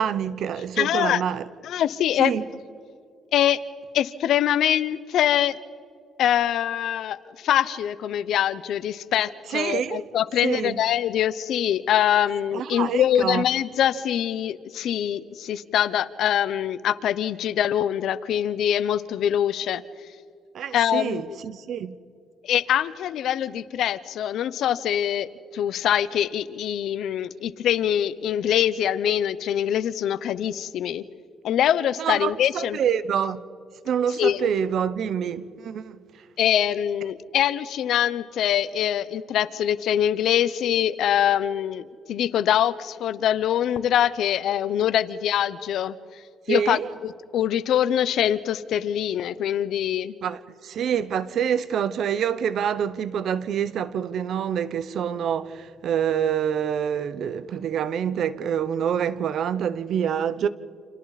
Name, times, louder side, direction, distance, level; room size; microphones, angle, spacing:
voice 1, 0.0-1.5 2.2-2.4 9.5-10.0 10.4-10.8 12.5-13.4 20.5-21.9 32.0-33.4 33.8-36.0 46.5-46.9 50.2-60.5, right 8 dB, 70° right, 0.9 m, -26 dB
voice 2, 0.8-1.2 1.6-2.4 3.3-3.6 3.9-5.6 6.2-19.8 20.7-21.4 22.4-31.0 31.4-32.8 34.2-34.5 36.4-46.0 46.5-46.8 47.3-50.1, left 10 dB, 75° left, 0.8 m, -24 dB
29.5 x 27.5 x 4.2 m
cardioid pair, 90°, 0 cm